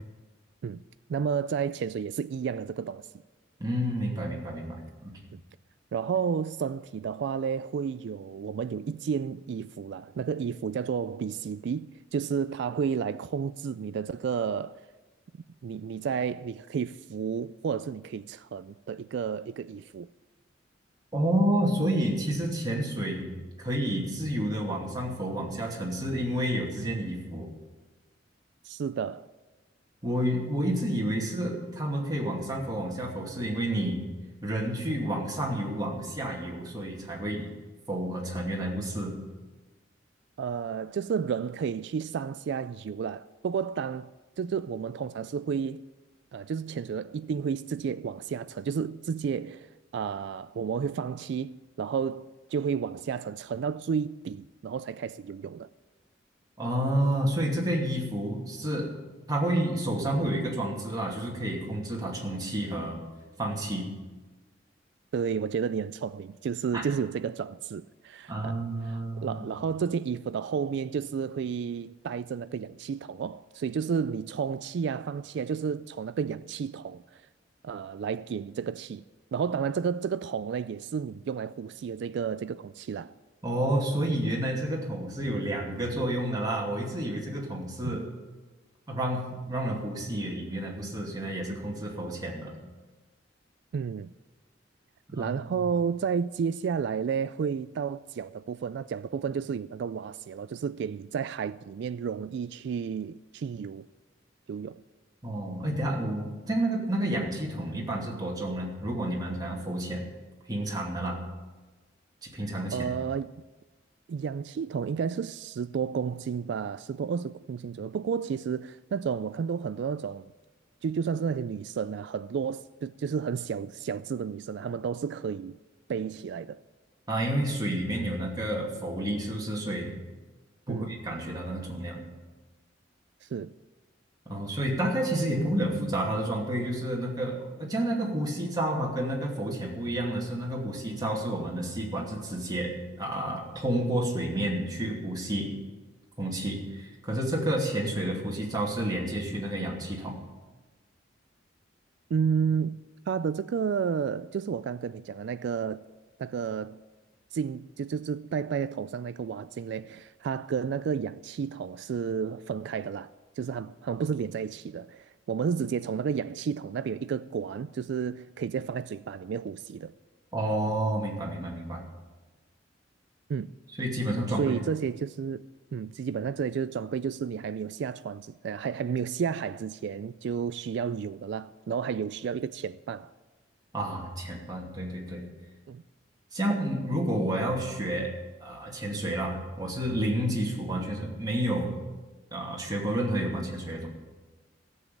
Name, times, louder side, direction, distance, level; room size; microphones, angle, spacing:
voice 1, 1.1-3.1 5.3-5.4 5.9-14.8 15.6-20.1 28.6-29.3 40.4-44.1 44.4-45.8 46.3-55.7 65.1-68.6 68.9-77.2 77.6-79.0 79.3-83.1 87.8-88.0 93.7-94.1 95.1-103.9 104.5-104.8 112.7-113.3 114.1-120.3 120.8-125.6 125.9-126.6 130.7-130.9 133.2-133.5 135.4-135.5 152.1-152.8 153.1-155.8 156.2-156.8 157.3-169.9 173.3-173.5 174.4-175.4 175.7-183.1 185.7-185.8, right 6 dB, 65° right, 0.3 m, -31 dB
voice 2, 3.6-5.2 21.1-27.5 30.0-34.0 34.4-37.5 37.9-39.2 56.6-58.9 59.3-63.0 63.4-63.9 66.7-66.8 68.3-69.4 83.4-88.0 88.9-92.6 95.1-95.6 105.2-110.1 110.5-111.2 112.2-112.9 127.1-130.0 130.7-132.0 134.3-145.5 146.2-150.2 170.3-171.8 173.8-174.6 183.7-185.3 186.3-188.1 188.4-191.7 192.3-193.9, right 1 dB, 20° right, 2.6 m, -30 dB
14.0 x 7.4 x 9.2 m
head